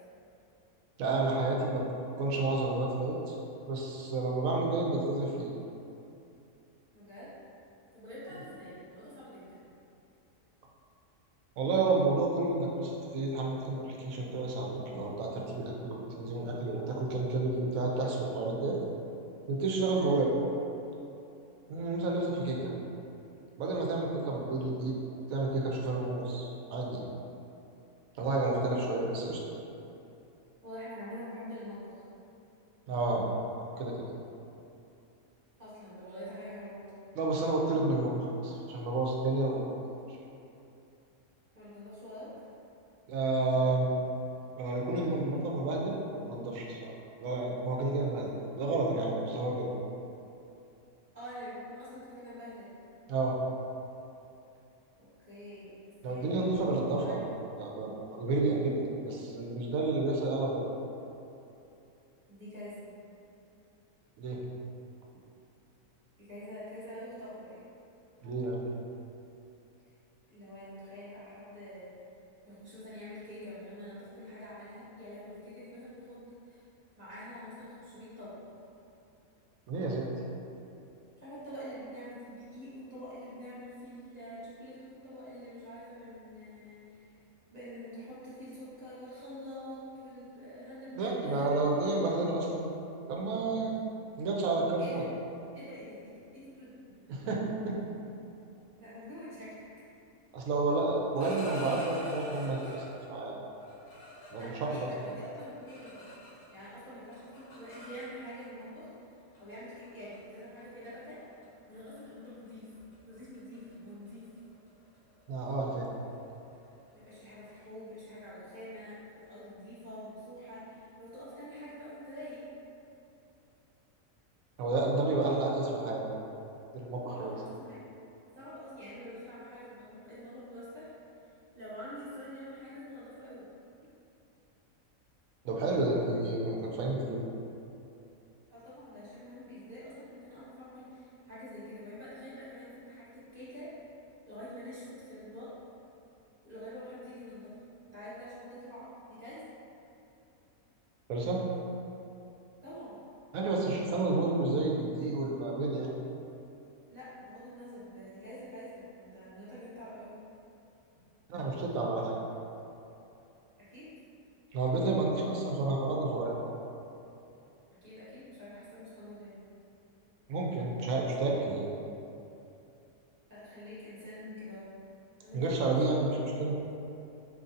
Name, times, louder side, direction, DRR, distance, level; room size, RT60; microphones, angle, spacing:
voice 1, 1.0-1.8 2.2-3.4 3.7-5.5 11.6-18.8 19.5-20.3 21.7-22.7 23.6-25.0 25.3-27.1 28.2-29.4 32.9-33.2 33.6-34.1 37.2-39.8 43.1-44.0 44.6-46.9 47.2-49.7 53.1-53.4 56.0-57.3 57.6-60.7 64.2-64.4 68.2-68.6 79.7-80.1 91.0-92.7 93.1-93.8 94.2-95.0 97.1-97.9 100.3-103.4 104.3-104.8 115.3-115.9 124.6-126.1 126.7-127.3 135.4-137.2 151.1-151.4 153.3-155.9 161.3-162.2 164.5-166.4 170.3-171.7 175.3-176.5, right 2 dB, 75° right, -1 dB, 1.0 m, -30 dB
voice 2, 6.9-7.3 7.9-9.7 19.9-20.2 30.6-32.0 35.6-36.9 41.5-42.3 51.1-52.7 55.0-56.4 57.0-57.2 62.3-62.9 66.2-67.6 70.3-71.9 72.4-76.6 77.0-78.4 81.2-87.2 87.5-91.6 94.8-95.1 95.5-96.7 98.8-99.7 104.4-106.1 106.5-108.9 109.4-111.2 111.7-112.7 113.0-114.3 116.9-122.4 127.1-128.0 128.3-130.9 131.5-133.5 138.5-143.7 144.3-145.5 146.4-147.6 147.9-149.4 152.6-153.0 156.9-160.1 163.6-163.9 167.8-169.4 173.3-174.7 175.2-175.6, equal, 35° right, -11 dB, 0.9 m, -46 dB
sound 1, 101.1-103.1 103.6-106.6 106.9-108.4 109.3-109.5 109.8-110.2 110.6-110.9 111.2-111.4 111.7-112.0 112.2-117.6, left 1 dB, 90° left, 1.3 m, -48 dB
3.0 x 2.6 x 3.8 m, 2.8 s
omnidirectional pair, 1.5 m